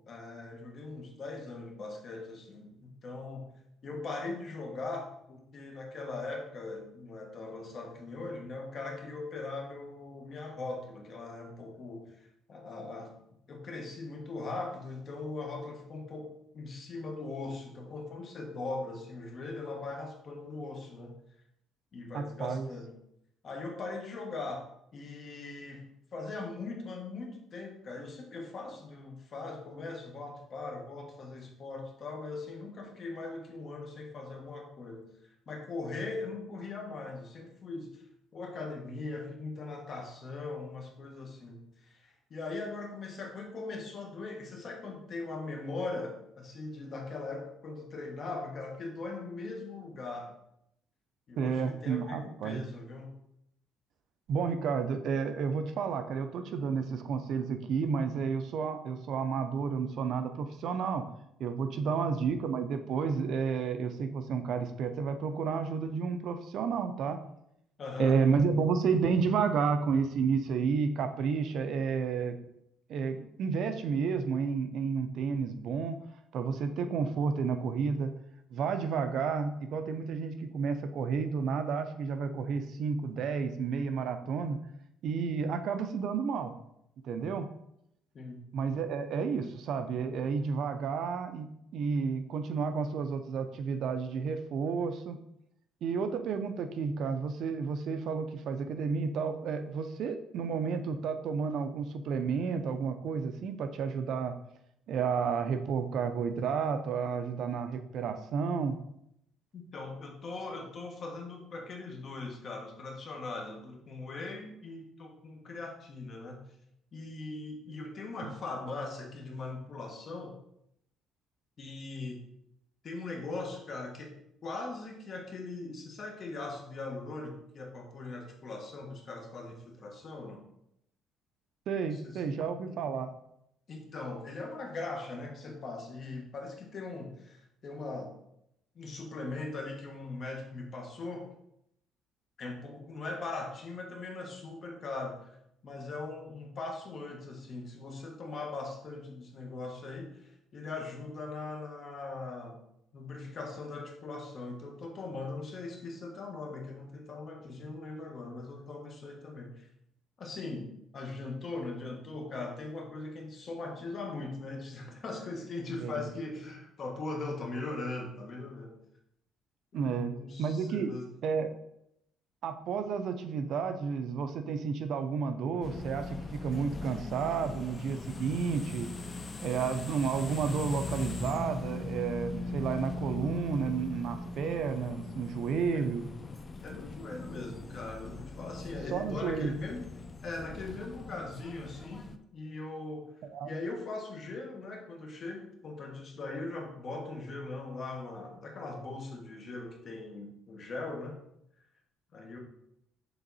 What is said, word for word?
É, joguei uns dez anos de basquete, assim. Então, eu parei de jogar porque naquela época, não é tão avançado que nem hoje, né? O cara queria operar meu, minha rótula, que ela é um pouco... a- a- a- eu cresci muito rápido, então a rótula ficou um pouco em cima do osso. Então, conforme você dobra assim, o joelho, ela vai raspando no osso, né? E vai Rapaz, desgastando. Aí eu parei de jogar e fazia muito, mas muito tempo, cara. Eu sempre eu faço, eu faço, começo, volto, paro, volto a fazer esporte e tal, mas assim, nunca fiquei mais do que um ano sem fazer alguma coisa. Mas correr, eu não corria mais. Eu sempre fui ou academia, fiz muita natação, umas coisas assim. E aí agora eu comecei a correr, começou a doer. Você sabe quando tem uma memória assim de daquela época quando treinava, cara, porque dói no mesmo lugar. E eu acho é, que tem a ver com o rapaz. peso, viu? Bom, Ricardo, é, eu vou te falar, cara, eu tô te dando esses conselhos aqui, mas é, eu sou, eu sou amador, eu não sou nada profissional. Eu vou te dar umas dicas, mas depois é, eu sei que você é um cara esperto, você vai procurar a ajuda de um profissional, tá? É, Aham. mas é bom você ir bem devagar com esse início aí, capricha, é, é, investe mesmo em, em um tênis bom para você ter conforto aí na corrida. Vá devagar, igual tem muita gente que começa a correr e do nada acha que já vai correr cinco, dez, meia maratona e acaba se dando mal, entendeu? Sim. Mas é, é, é isso, sabe? É, é ir devagar e, e continuar com as suas outras atividades de reforço. E outra pergunta aqui, Ricardo, você, você falou que faz academia e tal. É, você, no momento, está tomando algum suplemento, alguma coisa assim, para te ajudar, é, a repor carboidrato, a ajudar na recuperação? Então, eu tô, eu tô fazendo aqueles dois, cara, os tradicionais. Eu tô com whey e tô com creatina, né? E, e eu tenho uma farmácia aqui de manipulação e tem um negócio, cara, que é quase que aquele... Você sabe aquele ácido hialurônico que é para pôr em articulação, que os caras fazem infiltração, não? Sei, sei, Vocês- já ouvi falar. Então, ele é uma graxa, né, que você passa e parece que tem um, tem uma, um suplemento ali que um médico me passou. É um pouco, não é baratinho, mas também não é super caro. Mas é um, um passo antes, assim, que se você tomar bastante desse negócio aí, ele ajuda na, na lubrificação da articulação. Então, eu estou tomando, eu não sei, esqueci até o nome, que eu não estava na cozinha, eu não lembro agora, mas eu tomo isso aí também. Assim, adiantou, não adiantou, cara, tem uma coisa que a gente somatiza muito, né? A gente tem umas coisas que a gente faz É. que, fala, pô, não, tá melhorando, tá melhorando. É, Não mas é sei, que mas é, após as atividades, você tem sentido alguma dor? Você acha que fica muito cansado no dia seguinte? É, um- alguma dor localizada, é, sei lá, na coluna, nas pernas, no joelho? É no joelho mesmo, cara. Eu vou te falar assim, Só ele no dói naquele joelho. mesmo, é, naquele mesmo lugarzinho, assim, e eu, e aí eu faço gelo, né? Quando eu chego, por conta disso daí, eu já boto um gelão lá, uma, daquelas bolsas de gelo que tem o gel, né? Aí eu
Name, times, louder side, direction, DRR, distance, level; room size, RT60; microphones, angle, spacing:
voice 1, 0.1-3.5 3.8-12.1 12.5-13.1 13.5-21.2 21.9-22.9 23.4-25.8 26.1-35.0 35.5-38.0 38.3-50.3 51.3-53.1 61.7-62.0 67.8-68.2 88.1-88.4 109.5-116.4 116.9-120.3 121.6-122.2 122.8-124.1 124.4-130.4 131.8-132.2 132.6-132.8 133.7-138.1 138.7-141.3 142.4-145.3 145.6-152.6 152.9-159.7 160.2-168.8 169.7-171.1 185.7-185.8 186.6-189.9 190.2-193.1 193.4-201.2 202.1-202.4, left 3 dB, 40° left, 1 dB, 1.3 m, -40 dB
voice 2, 22.1-22.7 51.4-52.6 54.3-61.1 61.4-67.2 68.0-72.4 72.9-76.0 76.3-78.1 78.5-84.6 85.0-86.5 87.0-87.5 88.5-95.2 95.8-104.3 104.9-108.8 118.2-118.3 131.7-133.1 165.8-166.1 169.7-170.1 170.4-170.9 171.2-171.5 172.4-178.9 179.4-186.1 188.9-189.5 193.3-193.5, right 5 dB, 55° right, 8 dB, 0.5 m, -31 dB
sound 1, 175.6-192.2, left 3 dB, 20° left, 0.4 m, -40 dB
6.9 x 3.6 x 4.1 m, 0.76 s
cardioid pair, 150°, 0 cm